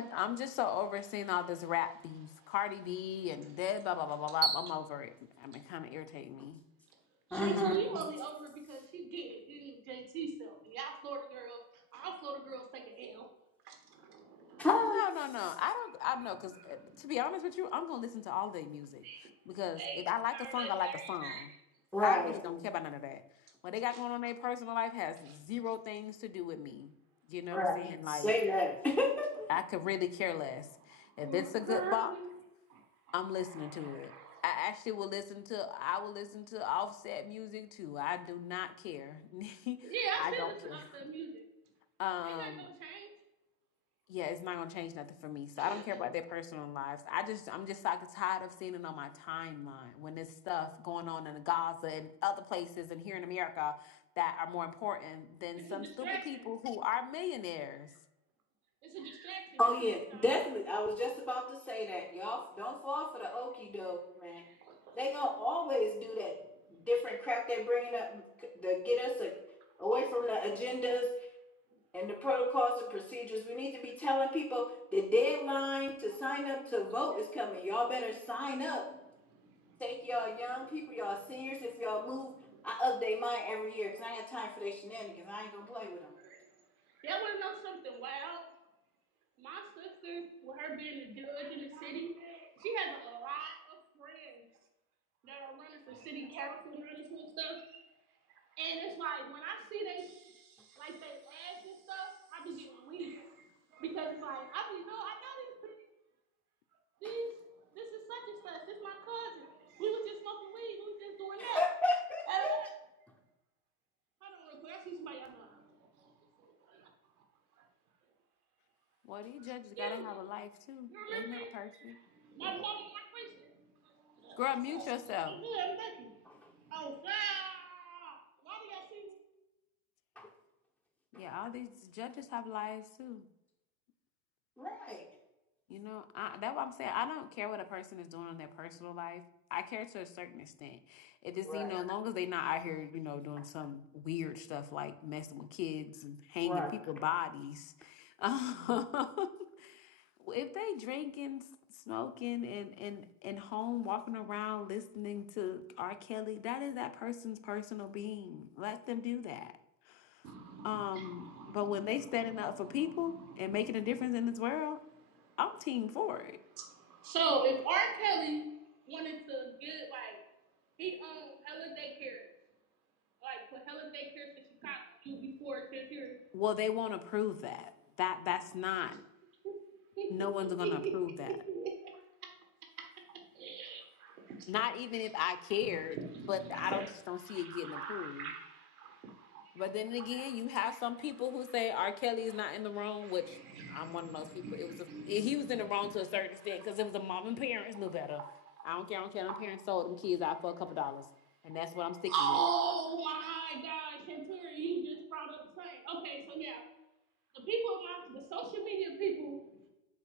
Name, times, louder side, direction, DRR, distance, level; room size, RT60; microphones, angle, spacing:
voice 1, 0.0-6.6 7.5-7.8 14.7-19.0 19.5-21.5 22.0-23.2 23.6-26.9 27.3-28.3 29.5-32.1 33.1-34.1 34.4-39.9 40.2-40.8 42.0-42.7 44.1-57.9 119.0-122.0 124.4-125.4 131.1-133.3 135.7-139.2 139.5-149.3 149.6-151.4 151.9-159.5 159.9-160.1 160.6-161.3 161.5-164.8 165.4-166.4 176.3-177.7 178.0-179.0 180.1-181.3 184.5-186.0 186.3-188.3 189.5-193.4 193.7-198.2 198.6-201.0 201.4-202.4, left 12 dB, 50° left, 13 dB, 0.6 m, -37 dB
voice 2, 4.4-4.7 7.3-13.2 13.6-14.7 16.6-17.1 19.0-19.3 19.8-20.0 20.3-21.4 23.9-24.0 30.9-32.2 32.7-32.8 33.1-34.4 39.8-41.4 42.2-43.1 45.6-45.8 55.5-56.5 58.8-59.7 60.1-60.3 64.3-65.0 70.7-70.8 76.1-76.2 76.4-76.5 79.4-80.0 80.6-81.0 81.4-81.8 83.9-84.0 86.1-86.5 86.9-88.4 89.4-94.5 95.2-97.8 98.6-105.7 107.0-107.4 107.7-111.6 112.3-112.7 114.2-115.6 116.0-116.1 116.4-116.9 117.6-117.7 119.4-119.5 119.8-120.2 120.9-123.5 123.8-124.9 125.3-126.1 126.5-129.2 160.2-163.9 165.2-165.4 166.6-168.5 168.9-170.2 170.8-172.3 173.2-174.3 174.6-176.2 178.9-179.0 179.4-179.6 180.0-180.9 181.2-182.0 182.8-182.9 183.3-184.5 185.6-186.9 187.2-189.7 190.0-190.3 190.6-190.7 192.3-192.4 192.8-195.6 197.7-197.8 198.2-198.3 199.3-199.4 201.5-206.6 207.3-209.7, right 6 dB, 85° right, 4 dB, 1.8 m, -40 dB
voice 3, 7.3-7.8 14.6-15.0 21.9-22.3 27.5-27.8 28.1-29.5 59.6-64.4 65.0-66.3 66.7-69.3 69.8-71.3 71.9-78.9 79.8-82.3 82.6-86.1 107.0-107.1 111.4-112.5 130.2-130.3 134.6-135.0 141.5-141.7 146.4-146.7, left 1 dB, ahead, -4 dB, 0.4 m, -34 dB
7.3 x 4.3 x 6.9 m, 0.95 s
supercardioid pair, 160°, 43 cm